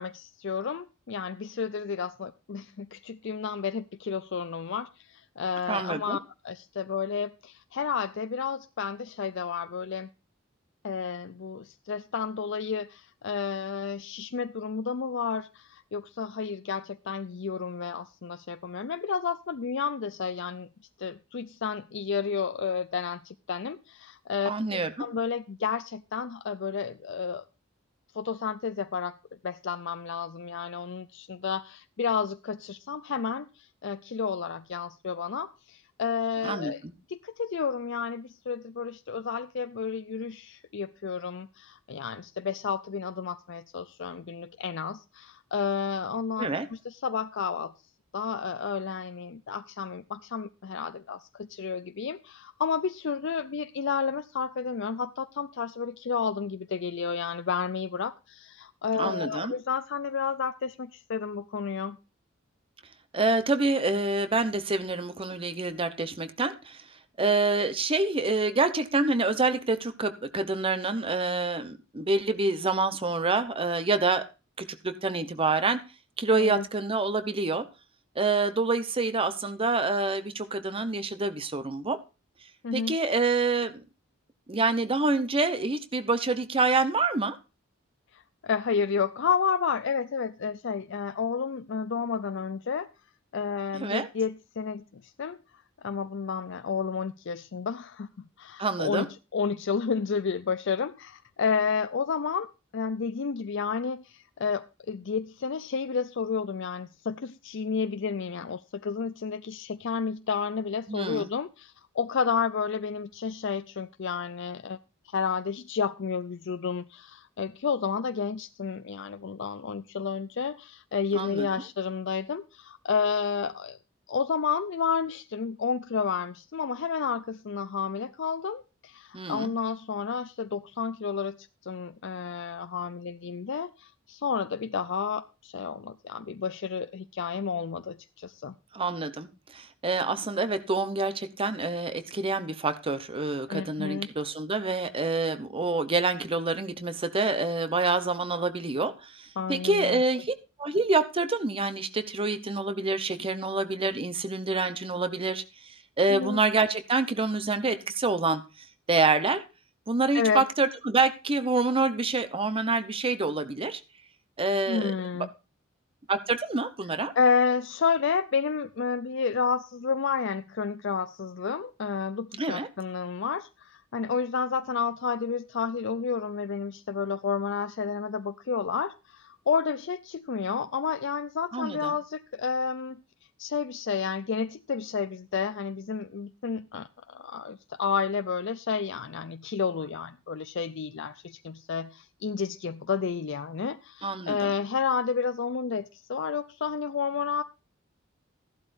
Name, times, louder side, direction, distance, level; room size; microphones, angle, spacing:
voice 1, 0.0-6.2 6.4-10.1 10.8-20.7 21.0-27.4 28.1-29.2 29.4-33.5 33.8-36.8 37.1-47.7 48.1-62.0 76.3-76.6 82.6-83.0 88.1-92.9 93.3-94.8 95.2-95.4 95.8-114.8 115.1-123.8 124.1-131.4 131.7-138.5 143.5-144.1 149.4-150.0 156.1-156.4 160.1-160.4 164.7-165.3 167.2-183.0 183.4-197.4, left 6 dB, 65° left, 0.5 m, -31 dB
voice 2, 5.7-6.2 24.4-24.9 36.4-36.9 46.4-46.7 59.0-59.5 63.1-66.8 67.2-74.3 74.6-75.8 76.2-77.7 78.1-82.0 82.7-83.8 84.5-87.4 93.7-94.1 98.6-99.1 110.9-111.3 121.1-121.5 129.1-129.5 138.7-150.3 150.6-159.4 159.9-163.8 164.4-164.9 165.2-165.3 166.1-167.1 172.4-172.7 181.5-181.9 194.0-194.4, right 3 dB, 25° right, 0.9 m, -27 dB
15.0 x 11.5 x 2.6 m
head